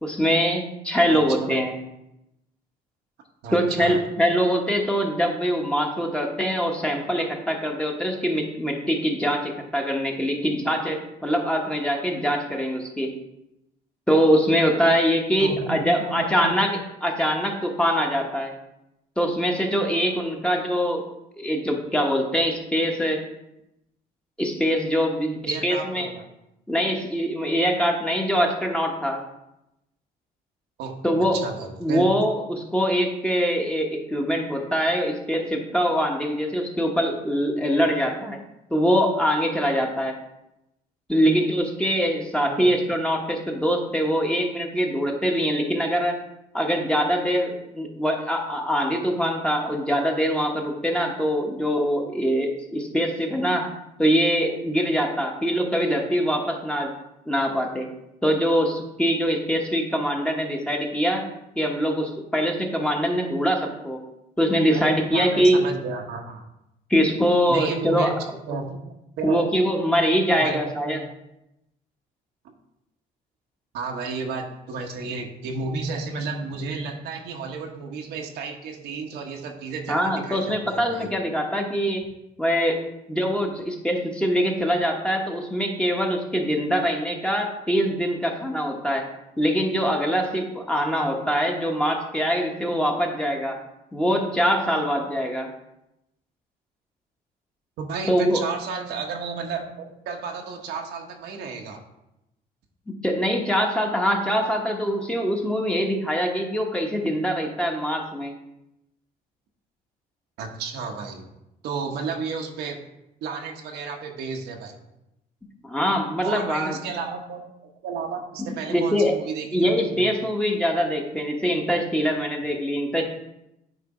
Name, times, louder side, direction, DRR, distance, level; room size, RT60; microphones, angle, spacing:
voice 1, 0.0-1.7 3.5-13.1 14.1-18.5 19.2-21.0 21.4-23.2 24.4-26.1 26.7-29.2 31.0-31.4 31.8-38.4 38.7-40.1 41.1-46.1 46.5-53.7 54.0-56.9 57.3-57.9 58.2-61.2 61.5-64.0 64.4-65.6 66.9-68.1 68.5-68.6 69.2-71.0 79.9-82.0 82.4-82.8 83.1-89.0 89.4-93.6 93.9-95.5 98.1-98.4 102.9-108.3 115.6-116.8 118.7-119.1 119.5-123.0, equal, 5° left, 1 dB, 1.2 m, -23 dB
voice 2, 1.1-1.7 3.4-4.0 15.4-16.6 25.5-26.2 30.8-30.9 31.3-32.1 42.5-42.7 64.7-66.4 67.5-68.2 68.5-68.8 69.2-69.5 70.4-71.0 73.7-81.1 97.8-101.8 110.4-111.2 111.6-112.8 113.2-114.8 116.2-120.0, right 4 dB, 80° right, 2 dB, 1.1 m, -32 dB
9.2 x 3.3 x 4.9 m, 0.87 s
cardioid pair, 110°, 17 cm